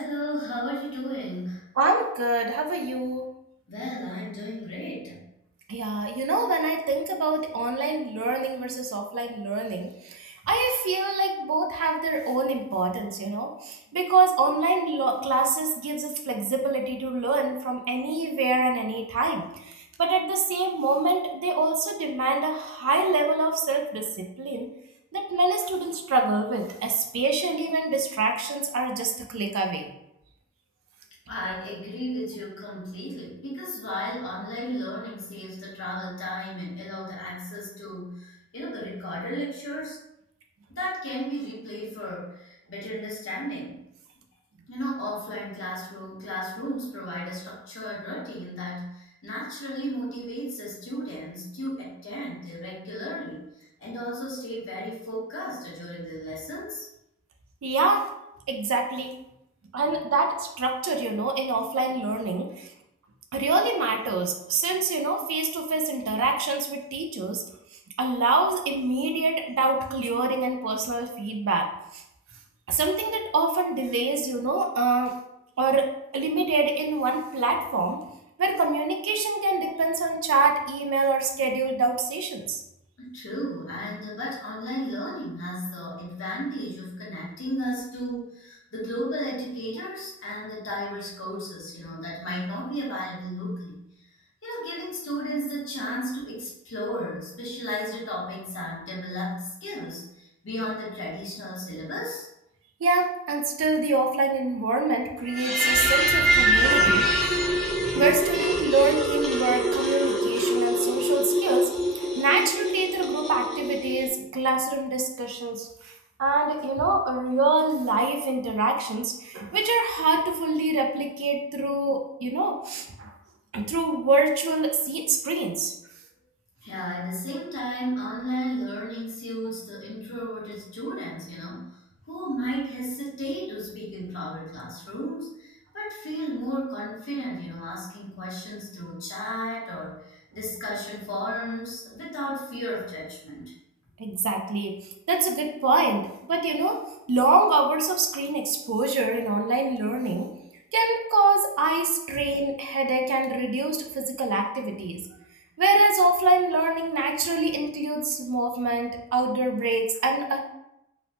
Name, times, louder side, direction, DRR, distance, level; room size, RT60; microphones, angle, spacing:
voice 1, 0.0-1.6 3.7-5.2 31.3-40.0 40.7-43.8 44.7-53.4 53.8-56.8 59.9-60.0 83.0-93.8 94.4-102.3 126.6-131.6 132.1-143.5, equal, 75° left, -5 dB, 0.9 m, -34 dB
voice 2, 1.8-3.3 5.7-19.4 20.0-24.7 25.1-29.9 57.6-58.1 58.5-59.1 59.7-62.7 63.3-67.4 68.0-71.7 71.9-72.0 72.7-75.1 75.6-78.0 78.4-82.6 102.8-107.1 107.9-111.7 111.9-115.7 116.2-123.1 123.5-125.7 144.0-144.7 145.1-146.8 147.1-150.3 150.7-155.0 155.6-160.4, right 3 dB, 85° right, 4 dB, 0.4 m, -25 dB
sound 1, 105.3-114.1, right 1 dB, ahead, 0.4 m, -24 dB
2.9 x 2.0 x 2.7 m, 0.82 s
head